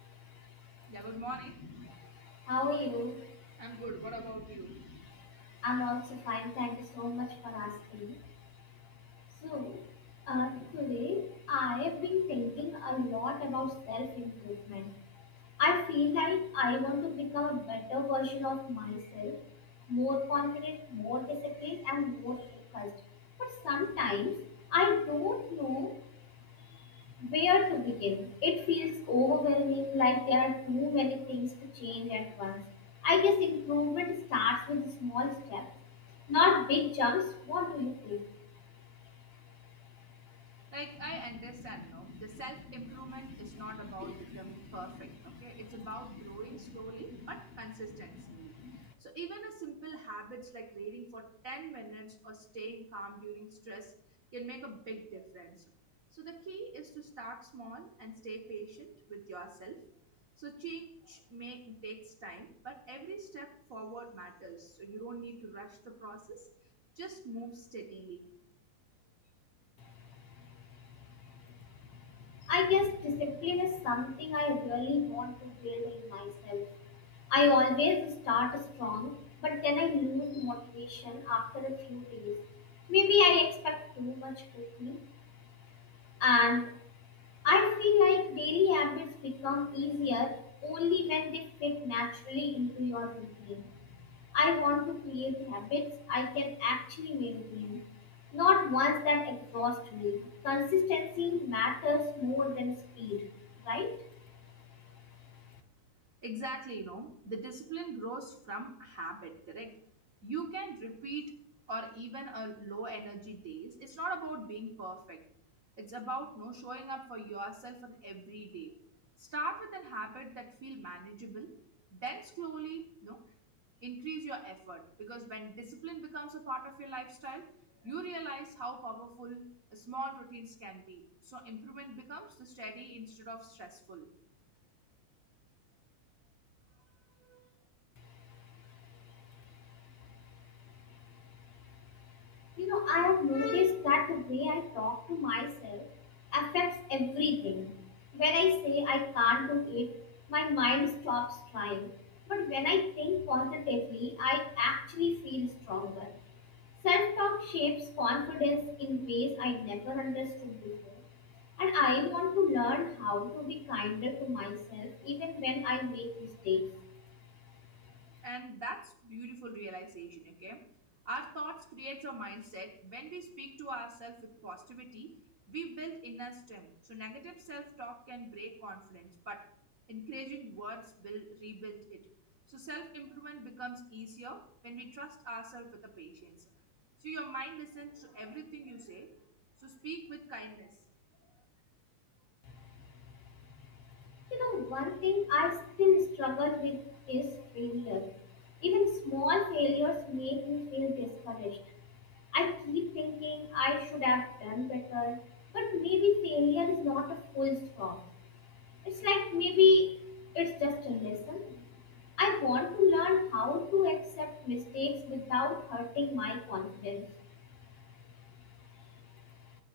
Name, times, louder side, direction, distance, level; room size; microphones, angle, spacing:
voice 1, 0.9-1.6 3.6-4.7 18.9-19.3 20.5-20.7 21.4-22.5 40.7-53.9 54.3-55.7 56.1-59.8 60.4-66.5 66.9-68.3 106.2-109.8 110.2-111.3 111.7-115.2 115.8-118.7 119.2-121.5 121.9-123.2 123.8-127.5 127.8-134.1 137.2-137.5 168.2-170.7 171.0-175.1 175.5-179.5 179.9-182.0 182.5-186.4 187.0-189.1 189.6-190.8, right 2 dB, 55° right, 0.9 m, -43 dB
voice 2, 1.8-3.6 5.1-8.2 9.4-9.9 10.3-15.2 15.6-19.4 19.9-22.9 23.4-26.0 26.6-32.7 33.0-35.8 36.3-38.3 43.0-43.7 44.0-44.1 45.5-45.6 47.2-47.3 48.6-48.8 72.4-76.7 77.3-82.4 82.9-85.0 86.2-86.8 87.4-93.7 94.3-97.9 98.3-103.3 103.6-104.1 142.6-145.9 146.3-147.8 148.1-150.0 150.3-151.9 152.3-156.2 156.8-161.0 161.6-166.7 194.3-198.2 198.6-201.6 202.3-205.2 205.5-208.0 208.8-210.0 210.3-211.6 212.2-217.1, left 5 dB, 65° left, 1.7 m, -31 dB
23.5 x 9.5 x 2.5 m
omnidirectional pair, 3.4 m